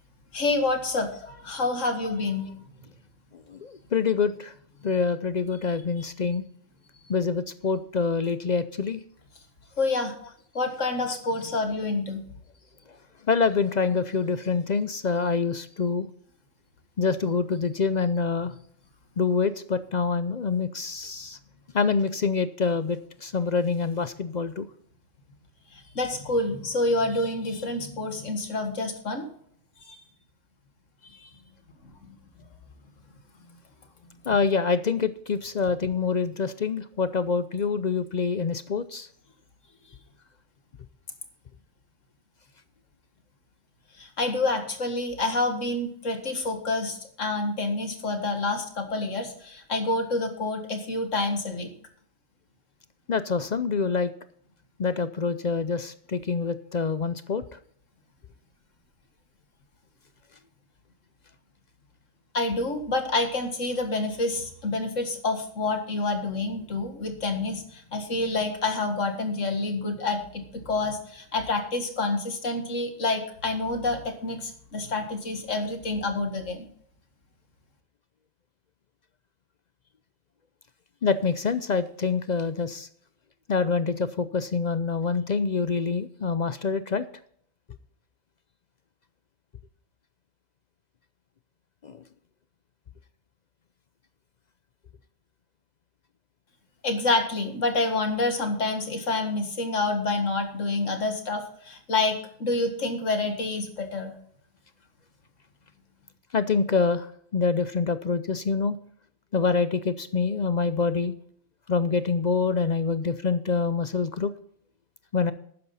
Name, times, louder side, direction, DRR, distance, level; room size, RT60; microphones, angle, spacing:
voice 1, 0.3-2.5 9.8-10.1 10.5-12.2 25.7-29.3 29.9-30.0 31.1-31.3 32.1-32.2 44.0-51.7 62.3-76.7 96.8-104.1, left 2 dB, 70° left, 5 dB, 2.2 m, -28 dB
voice 2, 3.5-4.5 4.8-6.4 7.1-9.0 13.3-16.1 17.0-18.5 19.2-21.4 21.7-24.7 34.3-39.1 53.1-54.1 54.8-57.4 81.0-82.9 83.5-87.0 91.8-92.0 106.3-107.1 107.3-108.8 109.3-111.1 111.7-114.3 115.1-115.3, left 5 dB, 50° left, 13 dB, 0.5 m, -26 dB
12.5 x 9.6 x 4.1 m, 0.64 s
omnidirectional pair, 1.3 m